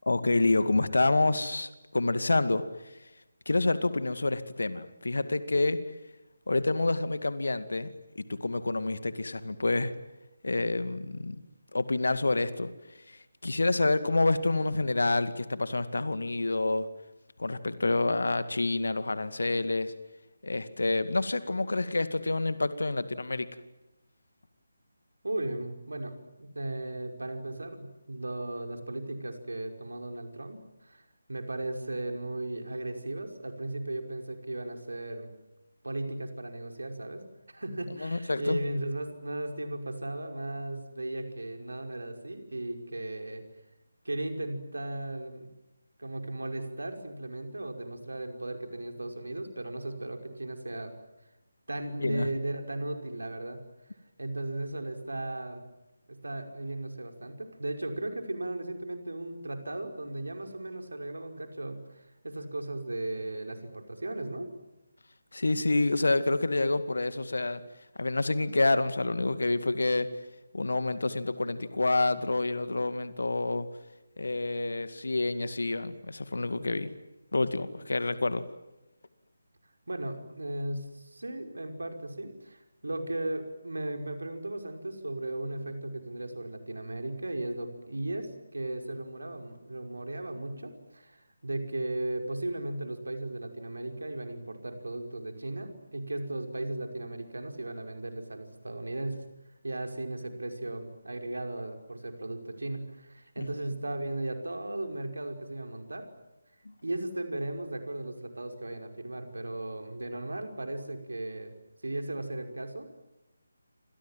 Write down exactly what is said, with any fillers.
Ok, Lío, como estábamos conversando, quiero saber tu opinión sobre este tema. Fíjate que ahorita el mundo está muy cambiante y tú como economista quizás me puedes eh, opinar sobre esto. Quisiera saber cómo ves tú el mundo en general, qué está pasando en Estados Unidos con respecto a China, los aranceles. Este, no sé, ¿cómo crees que esto tiene un impacto en Latinoamérica? Uy, bueno, eh, para empezar, lo- las políticas que tomó Donald Trump me parecen muy agresivas. Al principio yo pensé que iban a ser políticas para negociar, ¿sabes? Ujú, Y exacto. mientras más, más tiempo pasaba, más veía que nada no era así y que quería intentar como que molestar simplemente o demostrar el poder que tenía Estados Unidos, pero no se esperó que China sea tan, China. de, de- tan útil, la verdad. Entonces eso le está, está viéndose bastante. De hecho, creo que firmaron recientemente un tratado donde ya más o menos se arreglaba un cacho estas cosas de las importaciones, ¿no? Sí, sí, o sea, creo que le llegó por eso, o sea, a ver, no sé en qué quedaron, o sea, lo único que vi fue que uno aumentó ciento cuarenta y cuatro y el otro aumentó eh, cien y así iban, eso fue lo único que vi, lo último, pues que recuerdo. Bueno, eh, sí, en parte sí. Lo que me, me preguntabas antes sobre un efecto que tendría sobre Latinoamérica y es, lo- y es que se rumoraba, rumoreaba mucho de que posiblemente los países de Latinoamérica iban a importar productos de China y que estos países latinoamericanos iban a venderles a los estadounidenses, ya sin ese precio agregado por ser producto chino. Entonces estaba viendo ya todo un mercado que se iba a montar y eso te veremos de acuerdo a los tratados que vayan a firmar, pero de normal parece que si ese va a ser el caso,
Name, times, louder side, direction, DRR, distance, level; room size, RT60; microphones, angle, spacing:
voice 1, 0.0-2.6 3.5-5.8 6.5-9.9 10.4-11.4 11.7-12.7 13.1-16.9 17.4-19.9 20.4-23.5 38.0-38.6 52.0-52.3 65.3-67.6 68.0-70.1 70.5-73.7 74.2-76.9 77.3-78.4 103.4-103.5, left 2 dB, 60° left, 12 dB, 2.2 m, -28 dB
voice 2, 25.2-26.1 26.4-31.0 31.3-35.3 35.8-37.2 37.5-43.4 44.1-45.5 46.0-50.9 51.7-53.6 54.2-55.6 56.1-64.5 79.9-99.2 99.6-106.1 106.8-111.5 111.8-112.9, right 1 dB, 65° right, 5 dB, 5.5 m, -36 dB
29.0 x 26.0 x 7.6 m, 0.98 s
figure-of-eight pair, 155°, 0 cm